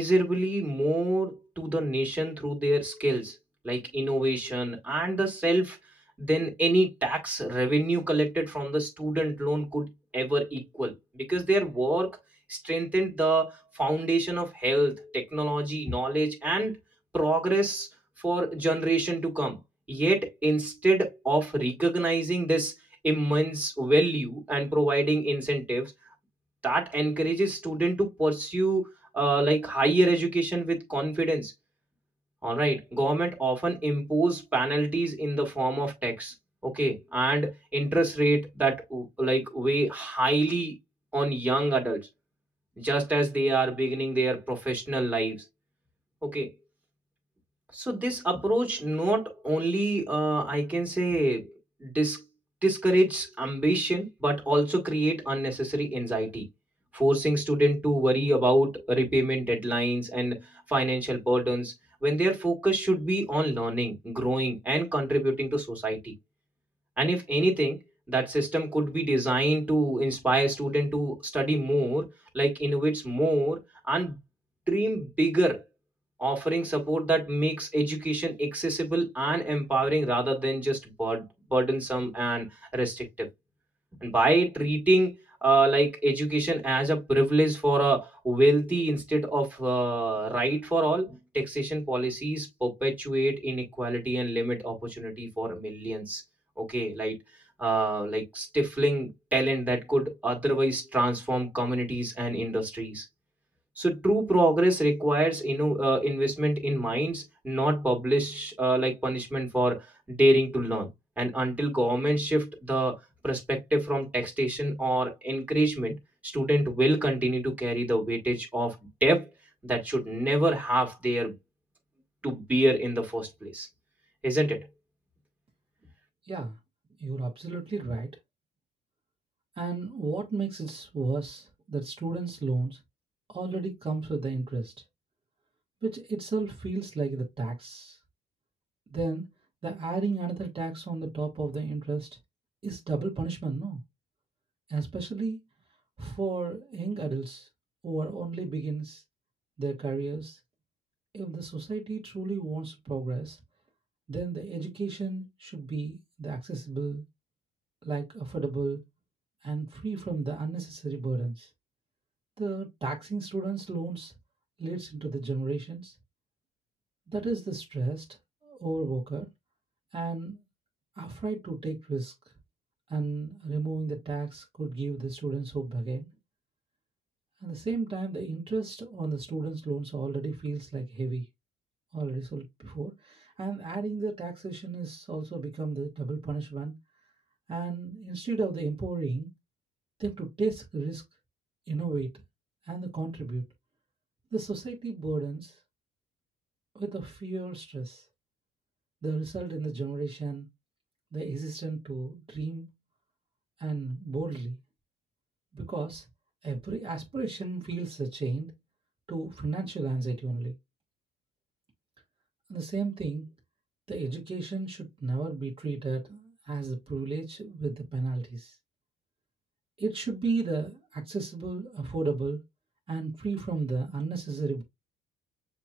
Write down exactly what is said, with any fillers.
measurably more to the nation through their skills like innovation and the self than any tax revenue collected from the student loan could ever equal, because their work strengthened the foundation of health technology knowledge and progress for generation to come. Yet instead of recognizing this immense value and providing incentives that encourages student to pursue uh, like higher education with confidence, all right, government often impose penalties in the form of tax, okay, and interest rate that uh, like weigh highly on young adults just as they are beginning their professional lives, okay. So this approach not only uh, I can say dis- discourage ambition but also create unnecessary anxiety, forcing student to worry about repayment deadlines and financial burdens when their focus should be on learning growing and contributing to society. And if anything, that system could be designed to inspire student to study more, like innovates more and dream bigger, offering support that makes education accessible and empowering rather than just bur- burdensome and restrictive. And by treating uh, like education as a privilege for a wealthy instead of uh, right for all, taxation policies perpetuate inequality and limit opportunity for millions, okay, like uh, like stifling talent that could otherwise transform communities and industries. So true progress requires you know uh, investment in minds, not publish uh, like punishment for daring to learn. And until government shift the perspective from taxation or encouragement, student will continue to carry the weightage of debt that should never have there to bear in the first place, isn't it? Yeah, you're absolutely right. And what makes it worse that students' loans already comes with the interest, which itself feels like the tax. Then the adding another tax on the top of the interest is double punishment, no? Especially for young adults who are only begins their careers. If the society truly wants progress, then the education should be the accessible, like affordable, and free from the unnecessary burdens. The taxing students' loans leads into the generations that is the stressed, overworker, and afraid to take risk. And removing the tax could give the students hope again. At the same time, the interest on the students' loans already feels like heavy, already sold before, and adding the taxation is also become the double punishment. And instead of the empowering them to take risk, innovate, and contribute, the society burdens with a fear stress. The result in the generation, the hesitant to dream and boldly, because every aspiration feels chained to financial anxiety only. And the same thing, the education should never be treated as a privilege with the penalties. It should be the accessible, affordable, and free from the unnecessary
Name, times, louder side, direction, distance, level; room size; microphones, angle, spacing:
voice 1, 0.0-3.4 3.6-5.8 6.2-9.9 10.1-12.2 12.5-16.7 17.1-17.9 18.2-19.6 19.9-22.7 23.0-25.9 26.6-31.5 32.4-36.3 36.6-40.8 41.1-42.1 42.8-45.5 46.2-46.5 47.7-51.5 51.8-52.2 52.6-56.5 56.9-60.4 60.7-61.7 62.0-66.1 67.0-67.8 68.1-72.1 72.3-73.6 73.9-74.2 74.7-75.6 76.2-81.2 81.5-82.5 82.7-83.3 84.0-85.1 85.4-96.2 96.6-97.2 97.6-103.1 103.8-110.9 111.2-113.0 113.2-115.9 116.2-118.8 119.0-119.3 119.6-121.3 122.2-123.7 124.2-124.7, right 1 dB, 10° right, 1.9 m, -26 dB
voice 2, 126.2-126.6 127.0-128.1 129.6-132.8 133.3-134.7 135.8-138.0 138.9-139.3 139.6-142.1 142.6-143.8 144.7-145.4 146.0-147.5 147.8-149.0 149.6-150.4 151.1-153.4 154.1-157.0 157.8-158.8 159.4-161.5 162.4-164.1 164.6-165.9 167.1-169.3 169.9-170.4 171.0-172.1 172.9-176.1 177.4-181.2 181.9-186.7 187.5-189.3 190.0-191.0 191.7-192.1 192.6-193.4 194.3-195.6 196.7-198.0 199.0-200.5 201.1-202.7 203.6-204.6 205.5-206.0 206.4-208.5 209.1-210.5 212.5-213.3 213.9-218.6 219.8-222.4 222.9-224.6, right 3 dB, 30° right, 1.6 m, -33 dB
6.9 x 2.9 x 2.4 m
cardioid pair, 110°, 17 cm